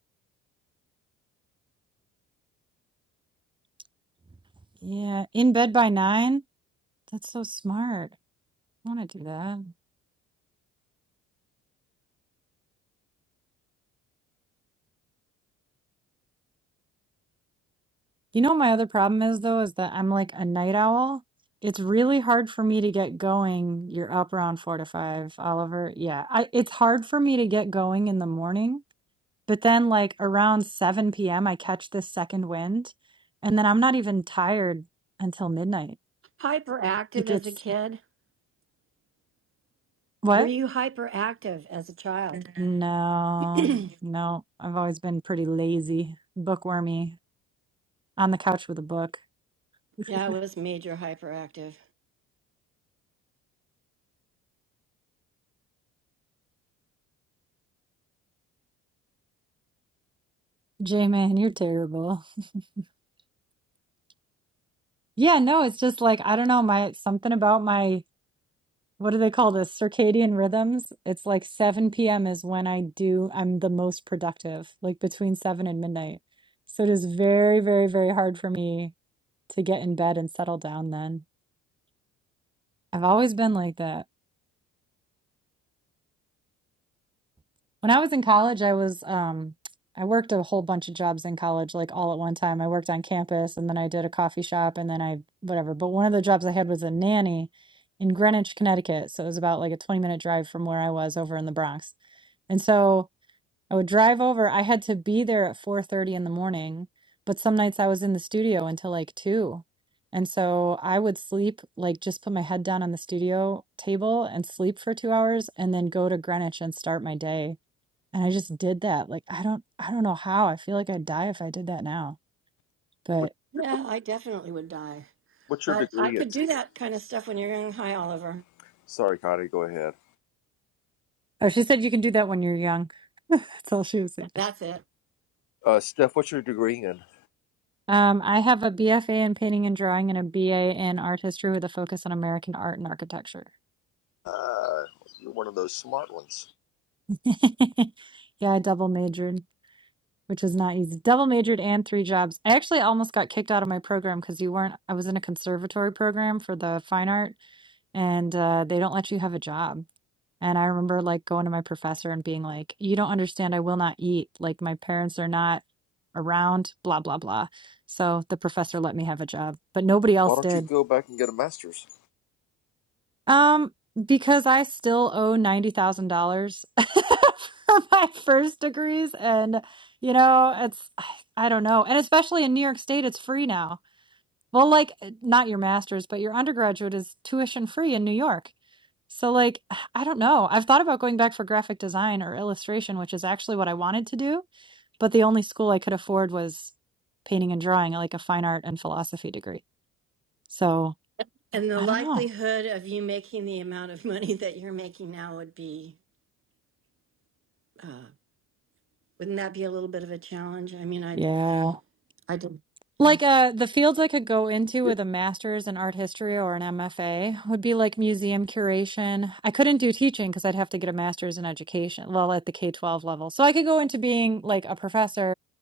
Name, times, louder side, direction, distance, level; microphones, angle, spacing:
voice 1, 4.8-6.4 7.2-8.1 8.8-9.7 18.3-21.2 21.6-28.8 29.5-32.9 33.4-34.8 35.2-35.9 37.3-37.4 40.2-40.5 42.6-43.7 44.0-47.2 48.2-49.1 50.0-50.1 60.8-62.5 62.8-62.9 65.2-68.0 69.0-76.2 76.8-78.9 79.6-81.2 82.9-84.0 87.8-89.5 90.0-97.5 98.0-101.8 102.5-103.1 103.7-106.9 107.3-109.6 110.1-117.6 118.1-122.1 123.1-123.3 131.4-132.9 133.3-134.3 137.9-143.4 147.1-149.4 150.3-157.3 157.9-159.8 160.4-165.6 166.1-170.7 173.3-173.7 174.0-183.8 184.5-188.4 189.2-194.4 195.0-196.6 197.3-199.6 200.5-200.9 201.8-202.2 211.1-211.8 213.0-225.3, right 3 dB, 15° right, 1.7 m, -24 dB
voice 2, 36.4-38.0 40.3-42.7 43.4-44.0 50.1-51.8 123.5-125.1 125.7-128.4 134.4-134.8 201.5-205.9 207.8-208.1 209.2-211.7 212.3-212.6 213.0-213.2, right 8 dB, 45° right, 2.5 m, -30 dB
voice 3, 125.5-126.2 128.9-129.9 135.6-137.0 144.2-146.5 170.3-171.8 214.8-214.9, left 17 dB, 70° left, 1.8 m, -27 dB
supercardioid pair, 75°, 31 cm